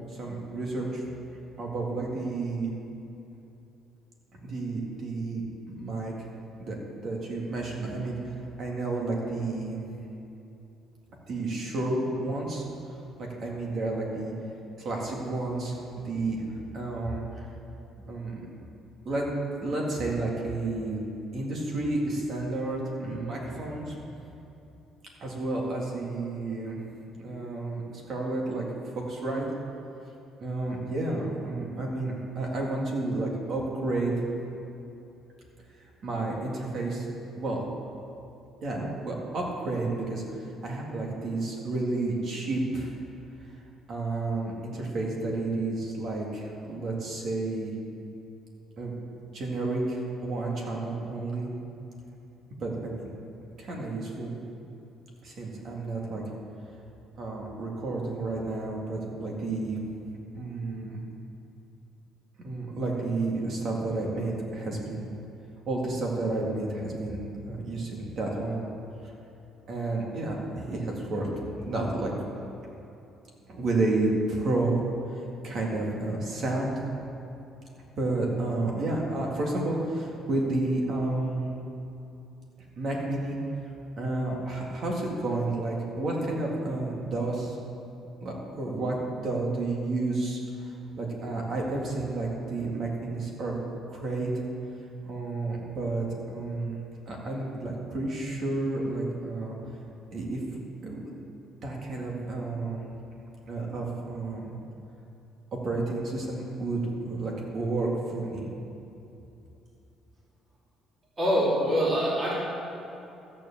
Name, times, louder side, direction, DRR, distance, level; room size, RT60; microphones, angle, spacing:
voice 1, 0.1-1.1 1.6-2.7 4.4-5.4 5.7-6.1 6.6-6.8 7.0-9.8 11.3-12.6 13.2-14.3 14.8-16.4 16.7-17.4 18.1-18.5 19.1-19.2 19.6-21.0 21.3-23.9 25.2-26.8 27.2-28.6 29.0-29.4 30.4-34.1 36.0-37.1 37.4-37.6 38.6-42.9 43.9-47.7 48.8-48.9 49.3-51.5 52.6-53.1 53.6-54.3 55.2-56.2 57.2-60.0 60.3-61.0 62.4-65.1 65.7-67.2 67.5-68.6 69.7-71.3 71.5-72.1 73.5-74.8 75.1-76.7 78.0-81.4 82.8-83.4 84.0-87.6 88.2-88.9 89.2-93.5 93.9-94.4 95.0-96.8 97.1-99.5 100.1-100.4 100.8-101.1 101.6-102.8 103.5-104.5 105.6-108.5, right 2 dB, 40° right, -2 dB, 2.3 m, -31 dB
voice 2, 111.2-112.3, equal, 25° right, -7 dB, 2.9 m, -24 dB
13.5 x 7.2 x 7.4 m, 2.8 s
cardioid pair, 165°, 0 cm